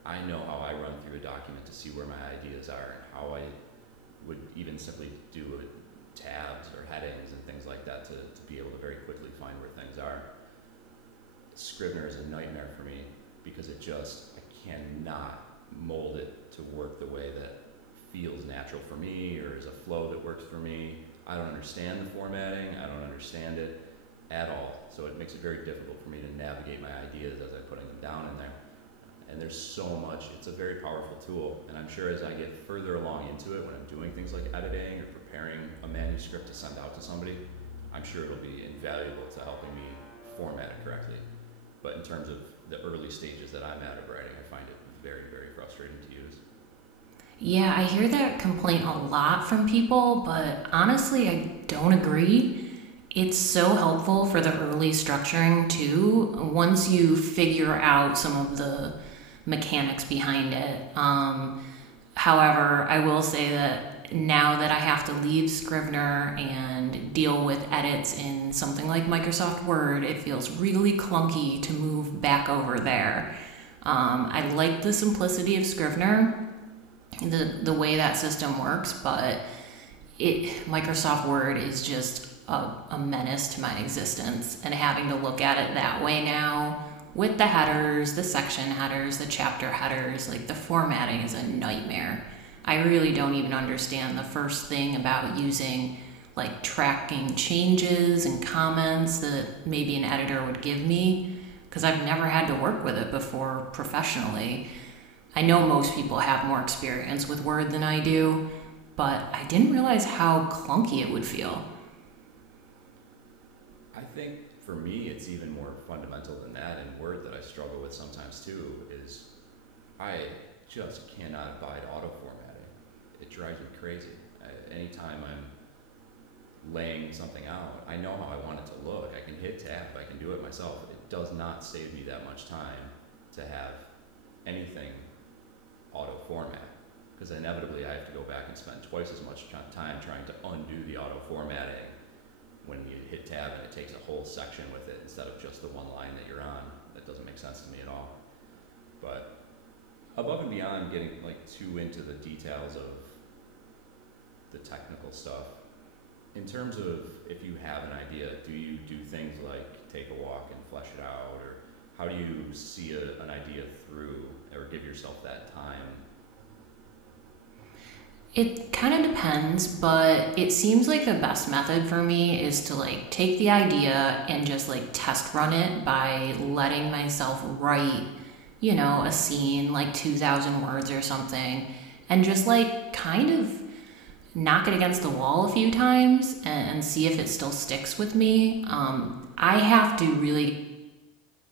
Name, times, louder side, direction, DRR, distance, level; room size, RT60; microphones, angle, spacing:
voice 1, 0.0-3.5 4.2-5.7 6.2-10.6 11.5-13.1 13.4-14.2 14.5-15.4 15.7-17.5 17.9-21.0 21.2-24.0 24.3-28.8 29.3-37.4 37.9-41.2 41.8-46.4 113.9-114.3 114.6-119.2 120.0-122.7 123.2-125.5 126.6-132.9 133.3-133.9 134.4-135.1 135.9-136.7 137.2-142.2 142.6-148.6 149.0-149.3 150.1-153.2 154.5-155.6 156.3-166.0, right 6 dB, 85° right, 5 dB, 0.9 m, -39 dB
sound 1, 33.9-34.9 35.7-41.7, right 2 dB, 25° left, 3.9 m, -42 dB
voice 2, 47.4-51.4 51.7-52.4 53.1-58.9 59.5-61.5 62.2-63.8 64.1-73.5 73.8-76.3 77.1-79.4 80.2-82.1 82.5-86.7 87.1-92.2 92.7-95.9 96.4-101.2 101.7-104.6 105.3-108.4 109.0-111.6 168.3-168.5 168.7-178.0 178.6-181.6 182.1-182.7 182.9-183.5 184.3-189.1 189.4-190.5, right 6 dB, 50° right, 5 dB, 1.2 m, -25 dB
10.0 x 5.1 x 6.7 m, 1.1 s
supercardioid pair, 130°, 0 cm